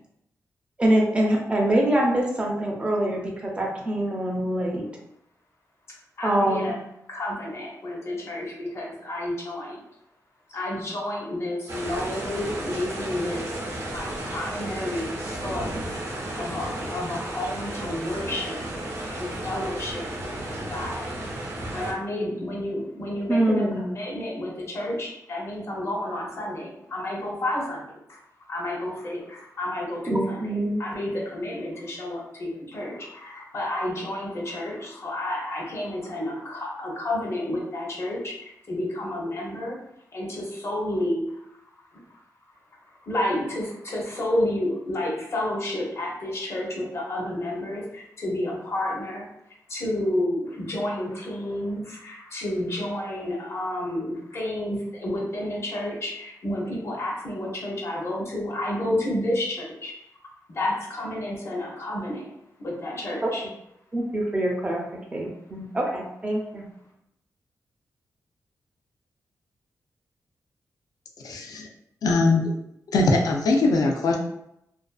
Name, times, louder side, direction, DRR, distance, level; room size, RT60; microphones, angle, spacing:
voice 1, 0.8-4.9 6.2-6.7 23.3-23.9 30.1-30.8 63.2-63.3 63.9-66.7, right 1 dB, 20° right, -1 dB, 0.5 m, -24 dB
voice 2, 6.2-6.8 7.1-9.8 10.5-13.5 13.9-20.1 20.5-21.1 21.7-28.2 28.5-39.8 40.1-41.4 41.9-42.2 43.0-49.3 49.7-59.9 60.5-62.3 62.6-63.4, left 1 dB, 45° left, -2 dB, 0.7 m, -30 dB
sound 1, 11.7-21.9, right 1 dB, 60° right, 0.7 m, -33 dB
voice 3, 71.2-71.7 72.0-72.4 72.9-74.2, left 3 dB, 80° left, 1 dB, 0.4 m, -21 dB
2.4 x 2.3 x 2.3 m, 0.79 s
wide cardioid pair, 105°, 6 cm